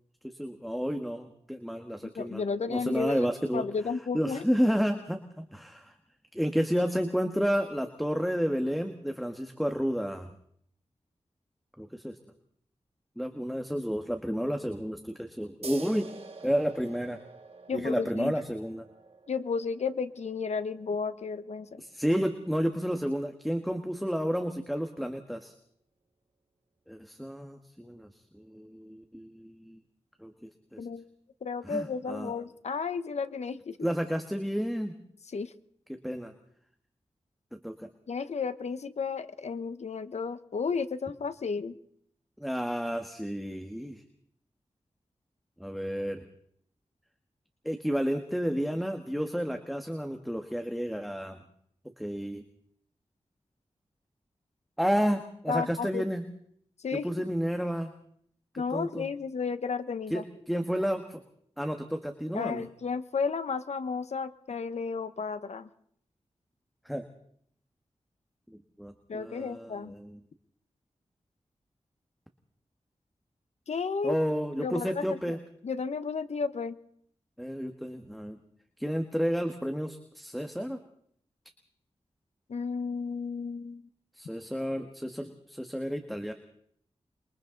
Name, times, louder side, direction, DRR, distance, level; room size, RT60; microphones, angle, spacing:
voice 1, 0.2-2.4 2.7-3.6 4.1-5.9 6.3-10.3 11.8-12.2 13.1-16.1 16.4-17.2 17.7-18.8 21.8-25.5 26.9-29.8 30.2-30.8 31.6-32.3 33.8-34.9 35.9-36.3 37.5-37.9 42.4-44.0 45.6-46.2 47.6-51.4 52.0-52.4 54.8-56.2 57.0-57.9 58.7-59.1 60.1-61.2 61.6-62.7 66.8-67.0 68.5-70.2 74.0-75.4 77.4-78.4 78.8-80.8 84.1-86.3, equal, ahead, 6 dB, 1.7 m, -31 dB
voice 2, 2.0-4.5 17.7-18.3 19.3-21.8 30.8-31.0 31.4-33.8 35.3-35.5 38.1-41.7 55.5-56.0 56.8-57.1 58.6-60.2 62.3-65.7 69.1-69.9 73.7-74.2 74.6-75.4 75.6-76.8 82.5-83.9, left 5 dB, 80° left, 12 dB, 1.2 m, -33 dB
sound 1, 15.6-22.8, right 4 dB, 60° right, 2.1 m, -49 dB
28.0 x 23.5 x 4.0 m, 0.65 s
wide cardioid pair, 90°, 11 cm